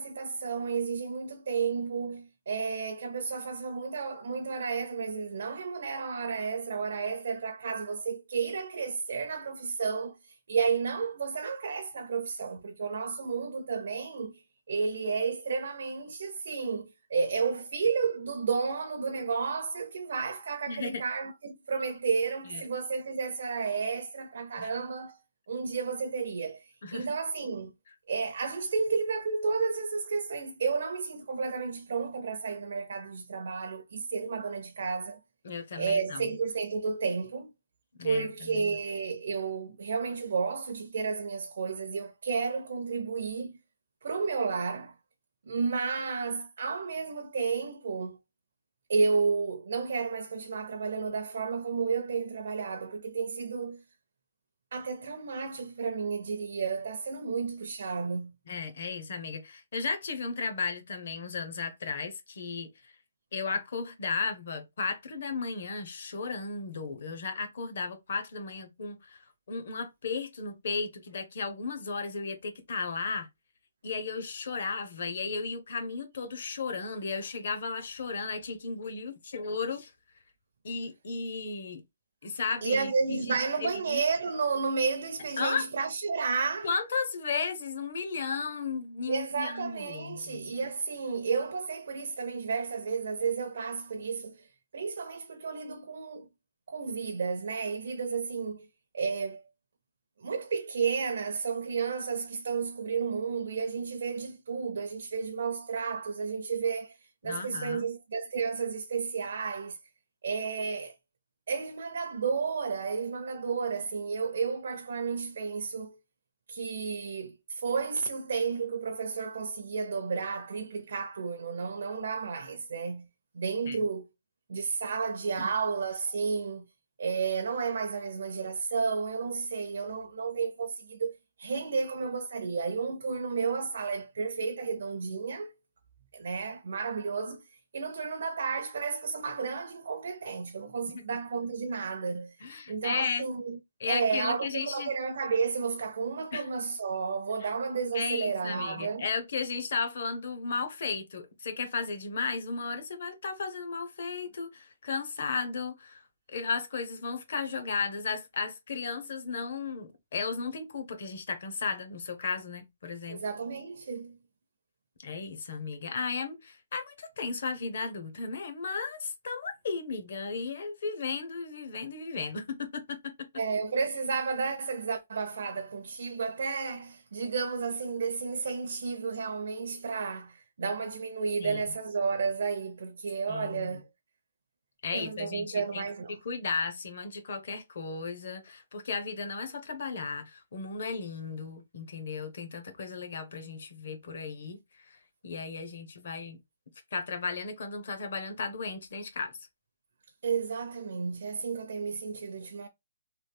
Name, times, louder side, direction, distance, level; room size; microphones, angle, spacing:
voice 1, 0.0-14.4 14.7-25.2 25.5-27.7 28.1-35.2 35.8-37.5 38.0-43.6 44.0-44.9 45.5-48.2 48.9-53.8 54.7-58.3 82.6-86.7 89.1-94.5 94.7-96.3 96.7-98.7 98.9-99.4 100.2-107.0 107.2-109.8 110.2-110.9 111.5-116.0 116.5-123.1 123.3-124.1 124.5-126.7 127.0-135.5 136.1-142.4 142.7-143.6 143.9-149.0 163.1-164.2 173.4-183.9 184.9-186.2 200.2-202.7, right 5 dB, 55° right, 0.5 m, -32 dB
voice 2, 20.7-21.0 22.5-22.7 24.6-24.7 26.8-27.1 35.4-36.3 38.0-38.7 58.5-62.7 63.3-73.3 73.8-79.9 80.6-81.8 82.2-84.0 85.4-85.7 86.6-90.5 107.2-107.9 123.7-123.8 125.4-125.5 140.9-141.0 142.4-143.2 143.8-144.9 146.3-146.5 147.4-147.5 147.9-156.0 156.3-163.2 165.0-173.1 181.4-181.6 183.3-183.8 184.8-195.0 195.2-196.4 196.9-199.3, left 4 dB, 45° left, 0.7 m, -35 dB
3.0 x 2.4 x 3.2 m
hypercardioid pair, 180°, 0 cm